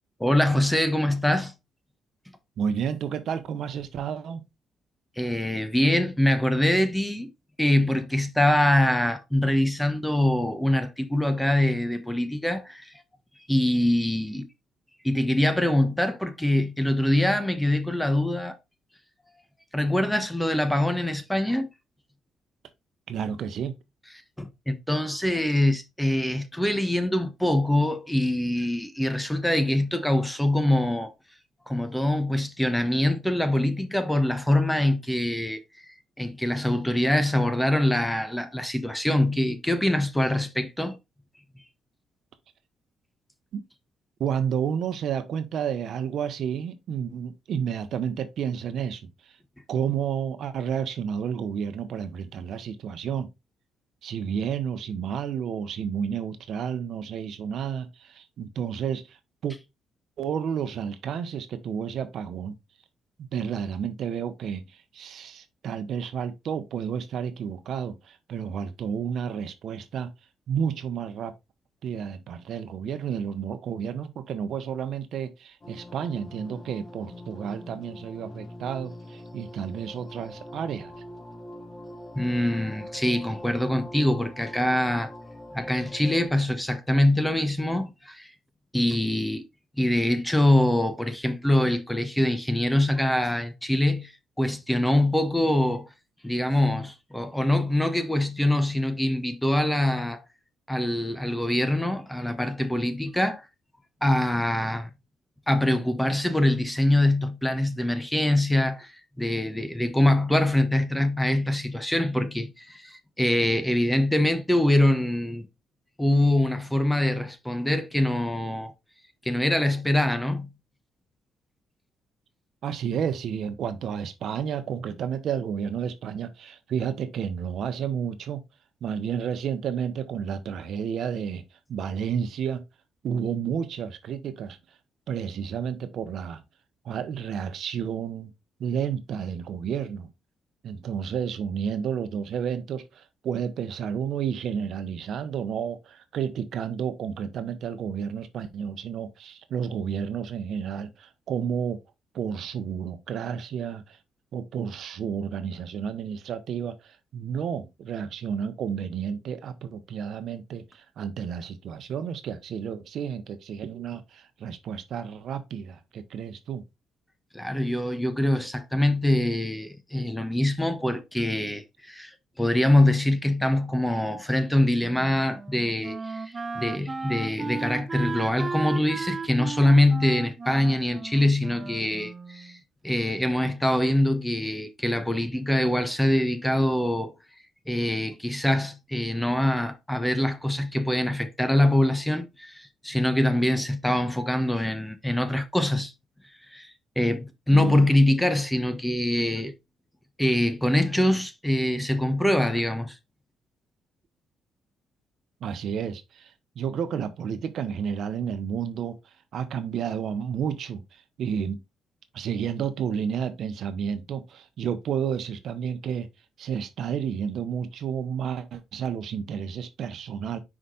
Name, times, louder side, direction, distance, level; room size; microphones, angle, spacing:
voice 1, 0.2-1.5 5.2-7.3 7.6-12.9 13.5-14.4 15.0-18.6 19.7-21.7 24.4-31.1 31.7-41.0 82.1-85.1 85.5-88.3 88.7-89.4 89.8-94.1 94.4-95.9 96.2-100.2 100.7-103.5 104.0-104.9 105.5-115.5 116.0-118.7 119.2-120.5 167.3-182.6 182.8-187.1 187.7-195.9 196.5-196.7 197.0-199.5 200.2-203.0, left 1 dB, 5° left, 1.1 m, -24 dB
voice 2, 2.6-4.4 23.1-23.7 43.5-43.6 44.2-49.4 49.7-53.3 54.0-59.6 60.2-62.6 63.2-70.1 70.5-71.3 71.8-80.9 122.6-128.4 128.8-131.4 131.7-132.6 133.0-134.6 135.1-136.4 136.8-138.3 138.6-140.1 140.6-151.8 152.1-154.0 154.3-166.6 197.5-197.9 205.4-211.6 212.1-216.1 216.4-220.4, right 8 dB, 70° right, 0.9 m, -31 dB
sound 1, 75.6-86.3, left 1 dB, 30° left, 3.0 m, -43 dB
Wind instrument woodwind instrument, 174.8-182.6, right 4 dB, 30° right, 0.7 m, -35 dB
5.4 x 5.0 x 4.0 m
cardioid pair, 90°, 0 cm